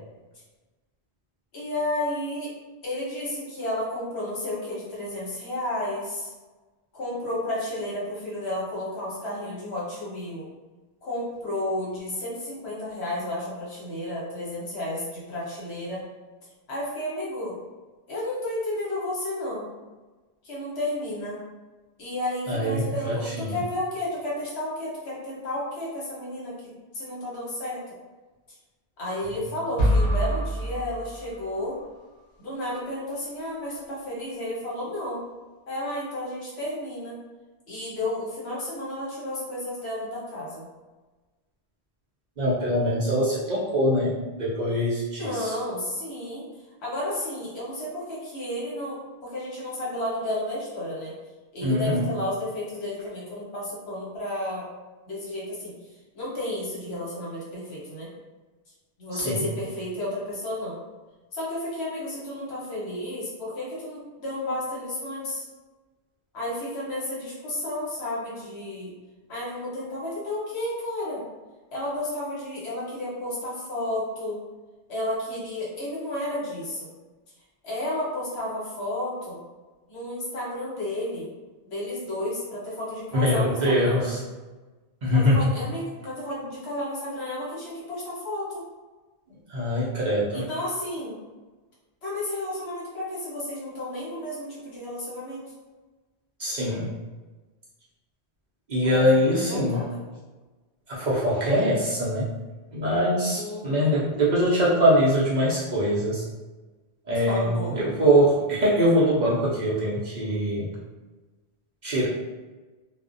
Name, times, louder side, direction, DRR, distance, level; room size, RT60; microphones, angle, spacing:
voice 1, 1.5-2.5 2.8-6.3 6.9-10.5 11.0-16.0 16.7-17.6 18.1-19.7 20.4-21.4 22.0-27.8 29.0-31.8 32.4-35.2 35.7-37.2 37.7-40.7 45.2-46.4 46.8-51.1 51.5-54.7 55.1-55.8 56.1-58.1 59.0-60.7 61.3-65.4 66.3-68.9 69.3-71.2 71.7-74.4 74.9-76.9 77.6-79.4 79.9-81.3 81.7-84.0 85.1-88.6 90.3-91.2 92.0-95.4 98.8-99.1 99.3-100.0 103.3-103.9 107.3-107.9, left 1 dB, 75° left, -6 dB, 1.1 m, -32 dB
voice 2, 22.5-23.6 42.4-45.5 51.6-52.1 59.1-59.4 83.1-84.2 85.0-85.4 89.5-90.5 96.4-96.9 98.7-99.9 100.9-102.3 102.7-106.2 107.1-110.7 111.8-112.1, equal, 55° right, -7 dB, 0.5 m, -23 dB
sound 1, 29.8-31.8, equal, 50° left, 0.9 m, -25 dB
2.4 x 2.1 x 2.5 m, 1.2 s
omnidirectional pair, 1.1 m